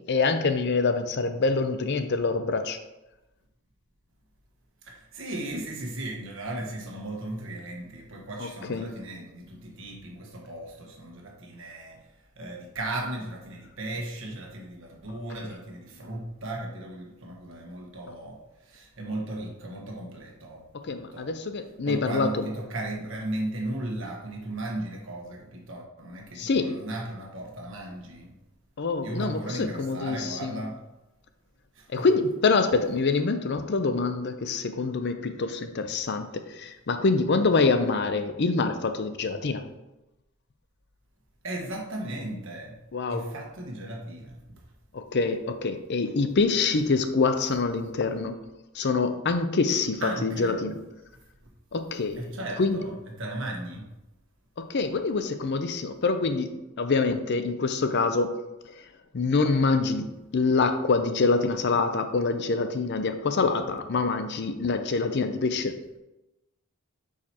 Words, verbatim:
E anche mi viene da pensare bello nutriente il loro braccio. Sì, sì, sì, sì, in generale sì, sono molto nutrienti. Poi qua ci Ok. sono gelatine di tutti i tipi in questo posto, ci sono gelatine eh, di carne, gelatine di pesce, gelatine di verdura, gelatine di frutta, capito? Quindi tutta una cosa è molto, è molto ricco, molto completo, Ok, ma tutto. adesso che ne hai Poi qua non devi parlato, toccare realmente nulla, quindi tu mangi le cose, capito? Non è che tu non sì, apri una porta, la mangi. oh, Io ho no, ma paura di questo è ingrassare, comodissimo. guarda. E quindi, però aspetta, mi viene in mente un'altra domanda che secondo me è piuttosto interessante. Ma quindi quando vai a mare, il mare è fatto di gelatina? Esattamente, è Wow. fatto di gelatina. Ok, ok. E i pesci che sguazzano all'interno sono anch'essi fatti di Anche, gelatina? e Ok, certo, quindi e te la mangi? ok, quindi questo è comodissimo, però quindi ovviamente in questo caso non mangi l'acqua di gelatina salata o la gelatina di acqua salata, ma mangi la gelatina di pesce.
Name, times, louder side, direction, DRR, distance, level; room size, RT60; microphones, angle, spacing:
voice 1, 0.1-2.8 8.4-8.9 20.8-22.5 26.4-26.7 28.8-30.6 31.9-39.6 42.9-43.3 44.9-48.4 48.7-50.8 51.7-52.3 52.6-52.8 54.6-56.5 56.8-58.4 58.7-58.8 59.1-60.1 60.3-65.8, left 4 dB, 50° left, 8 dB, 0.5 m, -25 dB
voice 2, 4.8-12.0 12.3-21.3 21.9-28.3 29.0-30.8 31.7-32.1 41.4-42.8 43.1-44.4 50.0-50.6 52.2-53.9, right 1 dB, 60° right, 0 dB, 1.3 m, -36 dB
8.9 x 4.8 x 2.9 m, 0.98 s
head